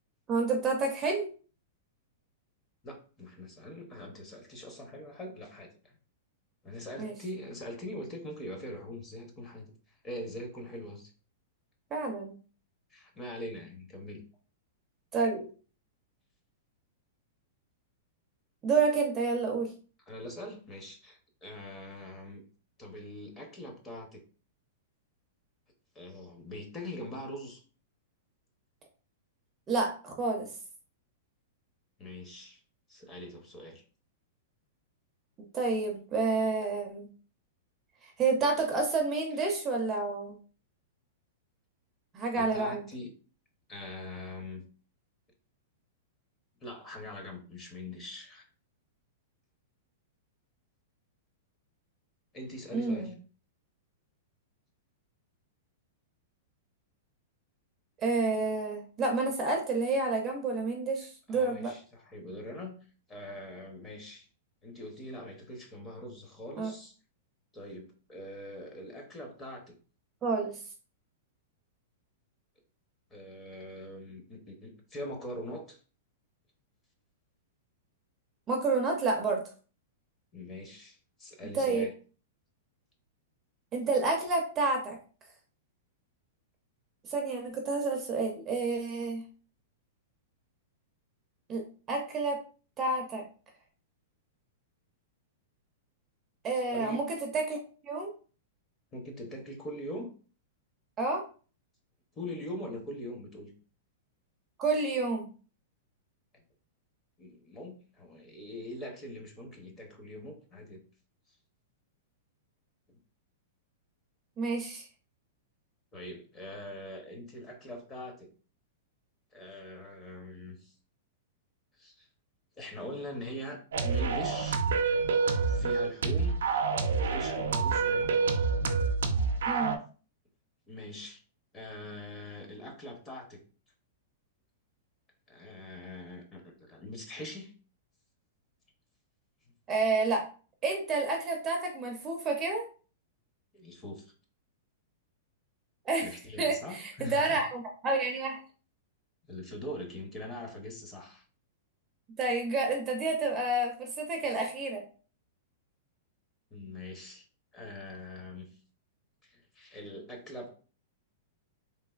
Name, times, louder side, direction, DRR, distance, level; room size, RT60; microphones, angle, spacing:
voice 1, 0.3-1.3 7.0-7.1 11.9-12.3 15.1-15.4 18.6-19.7 29.7-30.5 35.5-37.1 38.2-40.4 42.1-42.8 52.7-53.1 58.0-61.7 66.6-66.7 70.2-70.6 78.5-79.4 81.5-81.9 83.7-85.0 87.1-89.2 91.5-92.4 92.8-93.2 96.4-97.6 97.8-98.1 101.0-101.2 104.6-105.3 114.4-114.8 129.5-129.8 139.7-140.3 140.6-142.7 145.9-148.4 152.2-154.8, right 3 dB, 20° right, 2 dB, 0.5 m, -29 dB
voice 2, 2.8-5.9 6.6-9.7 10.0-11.1 12.9-14.2 20.1-22.4 22.8-24.2 25.9-27.6 32.0-32.6 32.9-33.8 39.4-39.5 42.3-43.1 43.7-44.6 46.6-48.5 52.3-53.1 61.0-62.8 63.1-64.3 64.6-67.0 67.5-69.8 73.1-75.8 80.3-81.9 96.7-97.0 98.9-100.1 102.1-103.5 107.2-110.8 112.9-113.0 115.9-118.3 119.3-120.7 121.8-122.1 122.6-124.7 125.4-126.4 126.8-128.4 130.7-131.2 131.5-133.4 135.3-137.5 143.5-144.1 146.0-147.4 149.3-151.2 156.5-157.2 157.5-158.5 159.2-160.5, left 1 dB, 15° left, 2 dB, 0.7 m, -42 dB
sound 1, 123.7-129.8, right 4 dB, 90° right, 0.4 m, -28 dB
3.2 x 2.5 x 2.3 m, 0.38 s
supercardioid pair, 155°, 0 cm